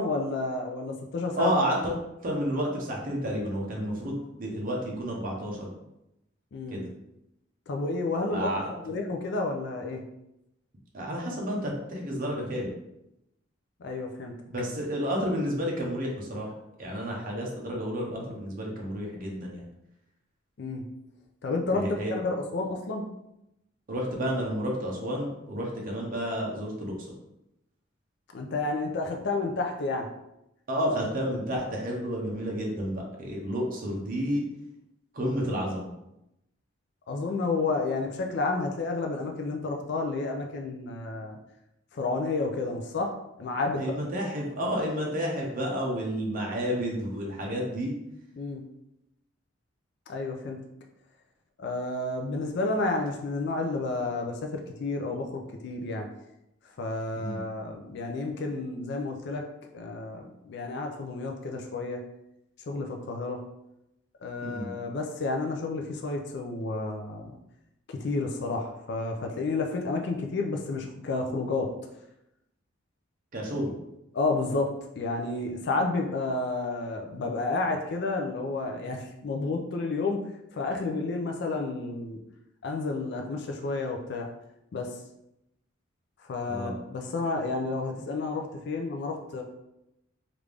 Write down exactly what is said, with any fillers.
ولا ولا ستاشر ساعة؟ اه قعدت اكتر من الوقت بساعتين تقريبا، هو كان المفروض الوقت يكون اربعتاشر مم. كده. طب وايه، وهل الموقع فقعدت مريح وكده ولا ايه؟ على حسب ما انت هتحجز درجة كام. ايوه فهمتك. بس القطر بالنسبة لي كان مريح بصراحة، يعني انا حجزت درجة اولى، القطر بالنسبة لي كان مريح جدا يعني. مم. طب انت رحت هي هي مكان غير اسوان اصلا؟ رحت بقى، انا لما رحت اسوان ورحت كمان بقى زرت الاقصر. انت يعني انت اخدتها من تحت يعني. اه خدتها من تحت، حلوة جميلة جدا بقى الاقصر دي، قمة العظمة. اظن هو يعني بشكل عام هتلاقي اغلب الاماكن اللي انت رحتها اللي هي اماكن آه، فرعونيه وكده، مش صح؟ معابد بقى. المتاحف، اه المتاحف بقى والمعابد والحاجات دي. امم ايوه فهمت. آه بالنسبه لي انا يعني مش من النوع اللي ب- بسافر كتير او بخرج كتير يعني. ف مم. يعني يمكن زي ما قلت لك، آه يعني قاعد في دمياط كده شويه، شغل في القاهره. مم. آه بس يعني انا شغلي فيه سايتس وكتير الصراحه، ف- فتلاقيني لفيت اماكن كتير بس مش كخروجات. كشغل. اه بالظبط، يعني ساعات بيبقى ببقى قاعد كده اللي هو يعني مضغوط طول اليوم، فاخر بالليل مثلا انزل اتمشى شويه وبتاع بس. ف اه بس انا يعني لو هتسالني انا رحت فين، انا رحت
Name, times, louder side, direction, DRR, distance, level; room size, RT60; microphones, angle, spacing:
voice 1, 0.0-1.5 6.5-6.8 7.7-8.5 8.8-10.0 13.8-14.3 20.6-20.8 21.4-23.0 28.3-30.1 34.2-34.4 37.1-41.4 41.9-43.1 43.4-43.9 48.4-48.6 50.1-50.6 51.6-56.1 56.8-59.4 59.7-62.0 62.7-63.4 64.2-67.4 68.0-71.7 74.1-74.7 75.0-80.2 80.5-82.2 82.6-84.3 84.7-84.9 86.3-89.4, left 3 dB, 55° left, 3 dB, 0.4 m, -30 dB
voice 2, 1.4-1.9 2.2-4.1 4.4-5.7 6.7-6.9 8.3-8.7 10.9-12.7 14.5-19.6 21.7-22.1 23.9-27.1 30.7-34.4 35.1-35.9 43.8-47.9 57.2-57.4 64.4-64.7 73.3-73.7 86.5-86.7, equal, 45° right, -1 dB, 0.7 m, -31 dB
3.3 x 2.5 x 3.3 m, 0.86 s
head